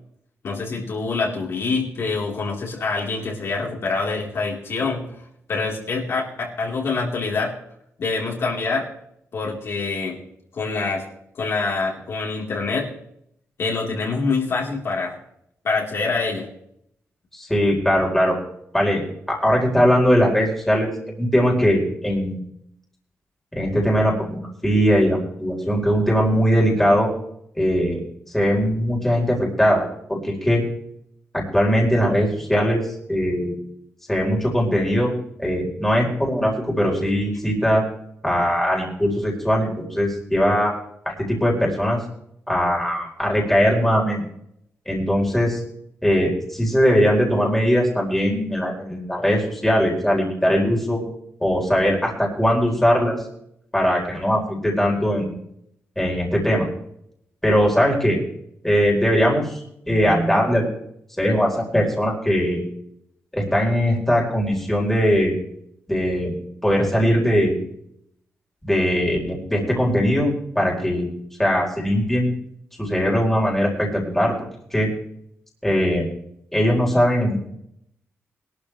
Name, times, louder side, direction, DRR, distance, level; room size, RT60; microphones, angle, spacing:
voice 1, 0.4-5.0 5.5-7.5 8.0-8.9 9.3-10.2 10.5-11.0 11.3-12.9 13.6-15.2 15.6-16.5, left 4 dB, 55° left, -3 dB, 4.1 m, -25 dB
voice 2, 17.3-18.4 18.7-19.0 19.3-20.9 21.2-22.4 23.5-27.1 27.5-28.0 28.3-29.8 30.1-30.6 31.3-33.5 34.1-35.1 35.4-37.8 38.2-40.7 41.0-42.0 42.5-44.2 44.9-45.6 46.0-51.0 51.4-53.1 53.7-55.3 56.0-56.7 57.4-58.2 58.6-59.6 59.9-60.6 61.2-62.6 63.3-65.3 65.9-66.3 66.6-67.6 68.6-71.1 71.4-72.3 72.8-74.3 74.7-74.9 75.6-76.1 76.5-77.4, equal, 5° left, -2 dB, 4.4 m, -20 dB
22.0 x 12.5 x 3.4 m, 0.72 s
wide cardioid pair, 150°, 5 cm